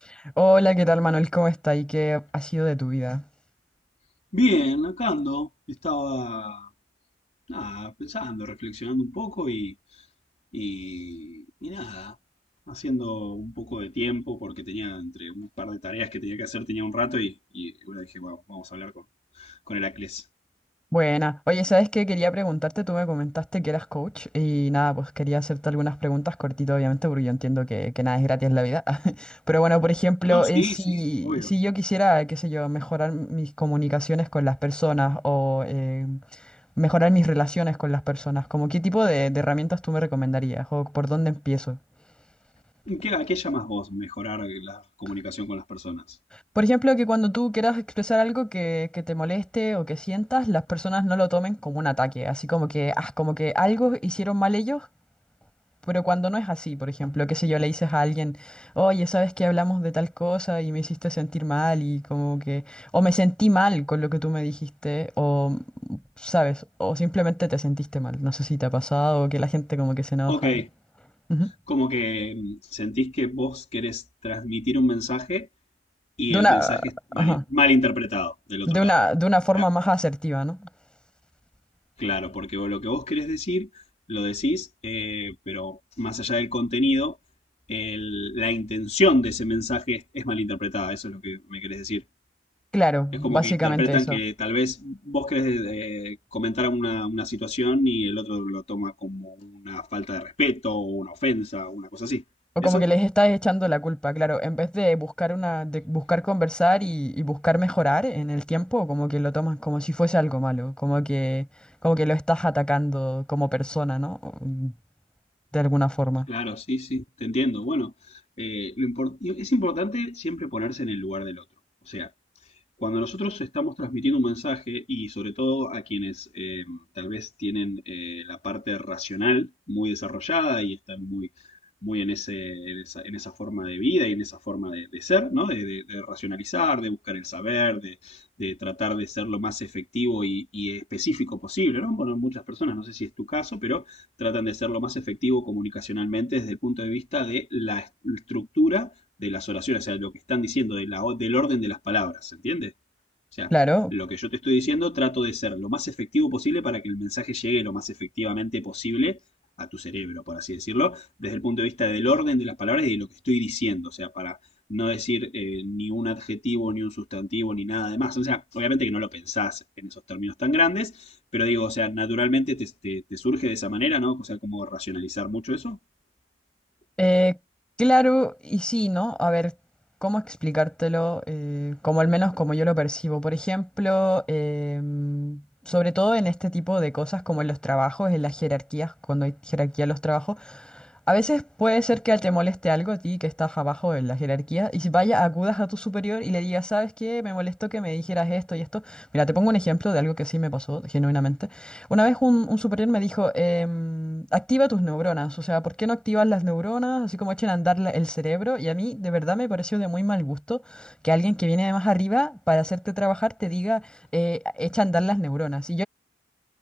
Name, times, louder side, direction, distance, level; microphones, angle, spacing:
voice 1, 0.0-3.2 20.9-41.8 46.3-54.9 55.9-70.6 71.3-71.5 76.3-76.8 77.2-77.4 78.7-80.6 92.7-94.2 102.6-114.7 115.5-116.3 153.5-153.9 177.0-177.4 177.8-179.5 180.0-215.8, equal, 5° left, 6.9 m, -24 dB
voice 2, 4.3-6.7 7.5-9.8 10.5-12.2 12.7-19.0 19.4-20.2 30.3-31.5 42.9-46.0 70.3-70.7 71.7-75.5 76.2-79.0 79.5-79.7 82.0-83.8 84.1-87.2 87.7-92.0 93.1-102.2 102.6-102.9 116.3-121.4 121.9-122.1 122.8-148.9 149.2-152.7 153.4-153.5 153.9-159.2 159.6-164.4 164.7-175.8, left 2 dB, 35° left, 3.7 m, -27 dB
head